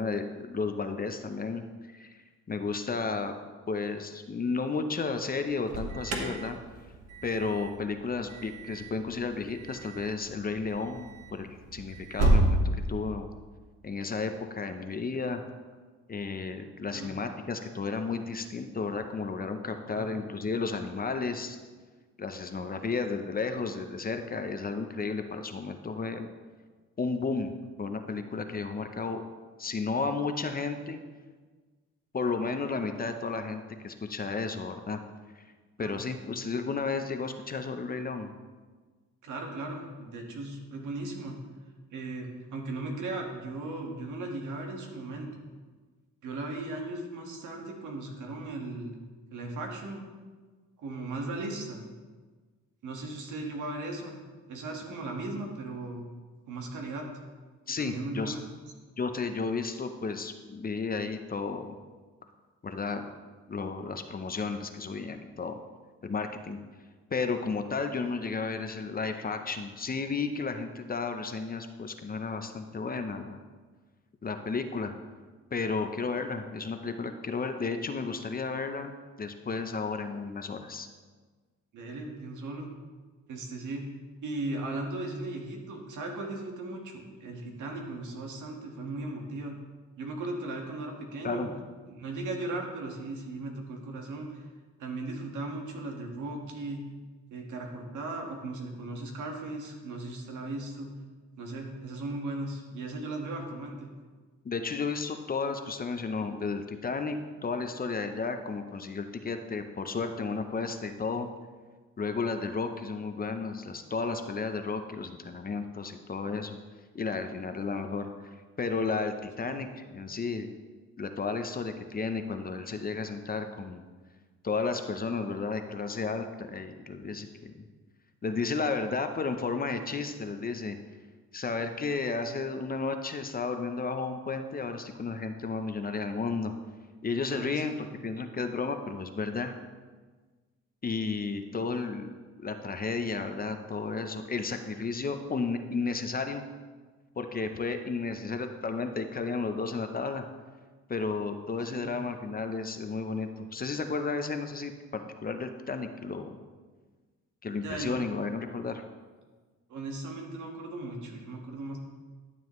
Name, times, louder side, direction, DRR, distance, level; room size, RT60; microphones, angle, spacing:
voice 1, 0.0-1.6 1.9-2.2 2.5-3.3 3.7-6.6 7.2-13.3 13.8-15.4 16.1-21.6 22.2-26.3 27.0-27.5 27.8-29.2 29.6-31.0 32.1-35.0 35.4-35.5 35.8-38.3 57.7-58.4 59.0-61.8 62.6-63.1 63.5-65.6 66.0-66.6 67.1-73.4 74.2-74.9 75.5-78.9 79.2-80.9 91.2-91.5 104.4-111.3 112.0-116.6 116.9-120.5 121.0-123.8 124.4-127.6 128.2-130.8 131.3-136.5 137.0-139.5 140.8-146.4 147.2-150.2 150.9-156.4 157.4-158.8, left 4 dB, 30° left, 7 dB, 0.7 m, -33 dB
Alarm, 5.4-12.5, right 2 dB, 55° right, 1.5 m, -31 dB
voice 2, 39.2-41.4 41.9-45.4 46.2-49.0 49.3-50.0 50.8-51.8 52.8-54.2 54.5-56.0 56.5-57.1 57.8-58.5 81.7-82.7 83.3-83.9 84.2-89.6 90.0-91.5 92.0-94.4 94.8-96.8 97.3-100.9 101.4-103.9 119.5-119.6 137.3-137.7 151.7-151.9 157.6-158.0 159.7-161.8, right 2 dB, 80° right, 1 dB, 1.7 m, -37 dB
12.0 x 7.1 x 3.1 m, 1.4 s
cardioid pair, 90°, 30 cm